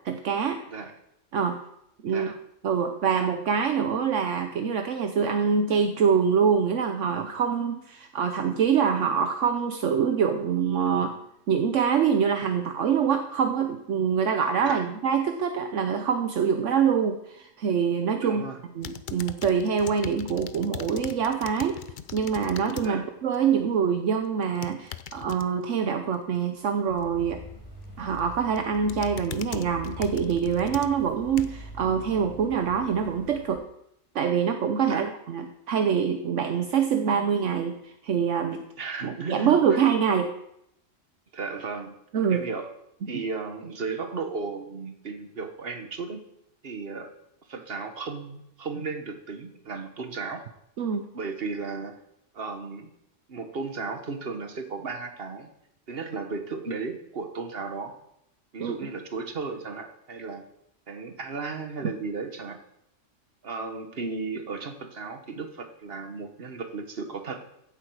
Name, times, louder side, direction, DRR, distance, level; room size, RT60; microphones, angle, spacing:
voice 1, 0.1-0.6 1.3-1.6 2.0-2.3 2.6-11.1 11.5-21.8 22.1-27.4 28.0-33.6 34.1-38.6 39.0-40.3 42.1-42.5 43.0-43.2 50.8-51.1 58.6-58.7, right 7 dB, 70° right, 6 dB, 1.1 m, -25 dB
voice 2, 2.1-2.4 14.7-14.8 18.2-18.6 22.8-23.1 34.9-35.1 38.8-39.8 41.3-42.0 42.3-42.7 43.1-46.2 46.6-47.1 47.5-50.4 51.1-52.0 52.3-52.9 53.3-55.5 55.9-57.9 58.5-60.4 60.9-62.6 63.4-67.4, right 4 dB, 50° right, 6 dB, 1.5 m, -35 dB
sound 1, 18.8-22.9 23.3-23.6 24.4-25.5 27.8-28.2 28.6-31.7 32.3-32.4, left 8 dB, 50° left, 0.6 m, -40 dB
sound 2, 26.9-33.6, left 1 dB, 15° left, 4.0 m, -44 dB
15.5 x 8.1 x 4.8 m, 0.77 s
omnidirectional pair, 1.3 m